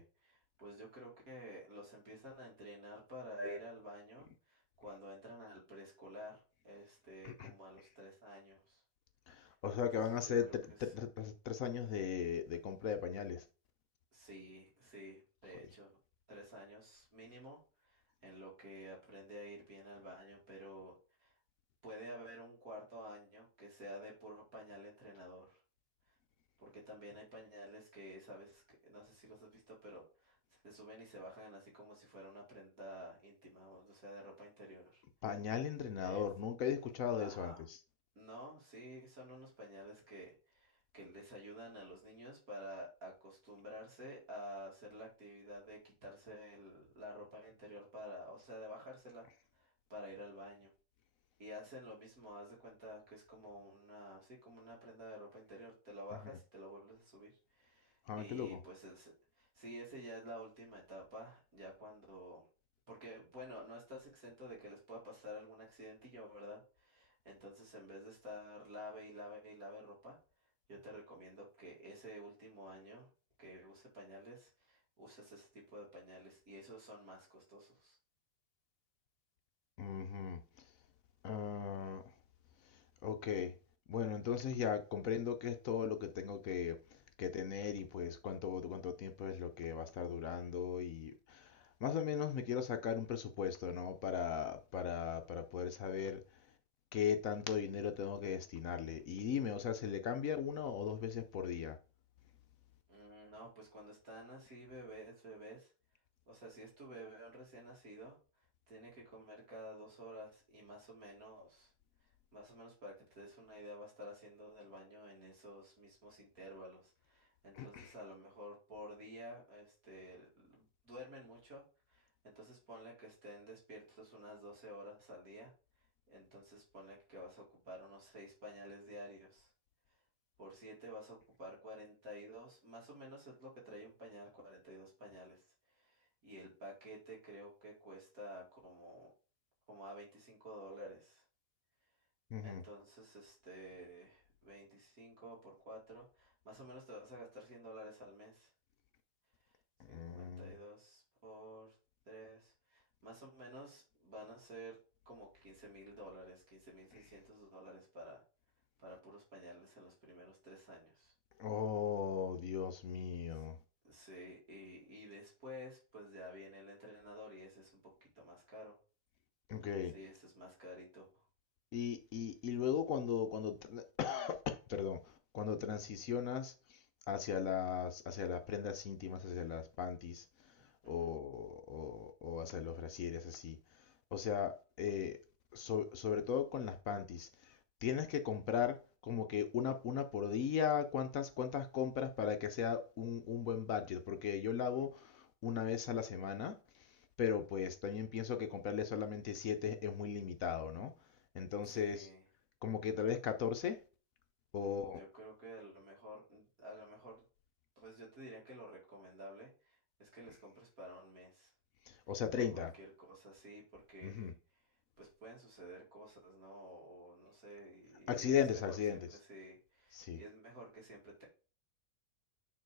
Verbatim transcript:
pues yo creo que los empiezan a entrenar para ir al baño cuando entran al preescolar, este, como a los tres años. O sea que van a Entonces yo ser creo tre- que tre- es, tre- tres tres años de, de compra de pañales. sí, sí, de Joder. hecho, tres años mínimo en lo que aprende a ir bien al baño, pero puede haber un cuarto año que sea de puro pañal entrenador, porque también hay pañales que, sabes, que- no sé si los has visto, pero se suben y se bajan así como si fuera una prenda íntima, o sea, de ropa interior. Pañal entrenador, Es, nunca había escuchado de eso ajá, antes. no, sí, son unos pañales que, que les ayudan a los niños para acostumbrarse a hacer la actividad de quitarse el- la ropa interior para, o sea, de bajársela para ir al baño. Y hacen lo mismo, haz de cuenta que es como una, sí, como una prenda de ropa interior, te la Ujú. bajas y te la vuelves a subir. Ah, qué Y loco. pues es, sí, ese ya es la última etapa, ya cuando, porque bueno, no estás exento de que les pueda pasar algún accidentillo, ¿verdad? Entonces, en vez de estar lave y lave y lave ropa, yo te recomiendo que ese último año que use pañales, uses ese tipo de pañales y esos son más costosos. Ujú. Ah, ok, bueno, entonces ya comprendo qué es todo lo que tengo que, que tener y pues cuánto, cuánto tiempo es lo que va a estar durando y más o menos me quiero sacar un presupuesto, ¿no? Para, para, para poder saber qué tanto dinero tengo que destinarle. Y dime, o sea, ¿se le cambia una o dos veces por día? Mm, No, pues cuando están así bebés, bebés, o sea, si es tu bebé un recién nacido, tiene que comer cada dos horas y más o menos, más o menos para que te des una idea, va a estar haciendo del baño en esos mismos intervalos. Entonces, a lo mejor por día, este, l- duermen mucho, entonces ponle que estén despiertos unas doce horas al día, entonces ponle que vas a ocupar unos seis pañales diarios. Por siete vas a ocupar cuarenta y dos, más o menos es lo que trae un pañal, cuarenta y dos pañales. Y el paquete creo que cuesta como, como a veinticinco dólares. Ujú. Entonces, este, veinticinco por cuatro, más o menos te vas a gastar cien dólares al mes. cincuenta y Mm, dos por tres, más o menos van a ser como quince mil dólares, quince mil seiscientos dólares para, para puros pañales en los primeros tres años. Oh, Dios mío. Sí, y, y después pues ya viene el entrenador y ese es un poquito más caro. Ok. Sí, ese es más carito. Y, y, y luego cuando, cuando, tra- perdón, cuando transicionas hacia las, hacia las prendas íntimas, hacia las panties Ujú. o, o, o hacia los brasieres así, o sea, eh, so- sobre todo con las panties, tienes que comprar como que una, una por día, ¿cuántas, cuántas compras para que sea un, un buen budget? Porque yo lavo una vez a la semana pero pues también pienso que comprarle solamente siete es muy limitado, ¿no? Entonces, Sí, como que tal vez catorce o... yo creo que a lo mejor, a lo mejor, pues yo te diría que lo recomendable es que les compres para un mes, O sea, por treinta. cualquier cosa así, Ujú. porque pues pueden suceder cosas, ¿no? O, o no sé, y, y es Accidentes, mejor siempre accidentes. sí, y Sí. es mejor que siempre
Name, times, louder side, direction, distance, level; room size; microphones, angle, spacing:
voice 1, 0.0-8.8 9.9-10.9 14.1-15.9 16.3-21.4 21.8-25.6 26.1-26.2 26.6-35.0 36.0-36.3 37.2-37.6 38.2-49.3 49.5-50.7 51.4-62.5 62.9-70.2 70.7-73.1 73.4-78.0 102.9-105.7 106.3-108.2 108.7-111.7 112.3-121.6 121.9-125.5 126.1-129.5 130.4-139.1 139.7-141.2 142.4-148.5 149.9-151.8 152.1-154.8 155.1-158.2 158.8-161.1 163.3-163.4 163.8-167.8 168.1-168.8 169.9-171.2 180.8-181.1 201.6-202.2 204.6-207.2 207.8-211.5 212.4-214.3 215.0-221.3, equal, 55° right, 2.4 m, -52 dB
voice 2, 9.3-13.4 35.2-37.5 58.1-58.6 79.8-80.4 81.2-82.0 83.0-83.6 83.9-86.8 87.2-96.2 96.9-101.8 117.6-117.9 142.3-142.6 149.9-150.5 161.4-163.6 169.5-169.9 171.7-176.8 177.1-180.2 180.9-183.8 184.1-185.2 185.5-196.9 197.2-200.9 201.3-202.1 202.6-203.8 204.5-205.0 211.9-212.7 214.0-214.3 218.1-219.1 219.9-220.2, left 8 dB, 65° left, 0.9 m, -37 dB
6.6 x 3.9 x 4.6 m
omnidirectional pair, 1.8 m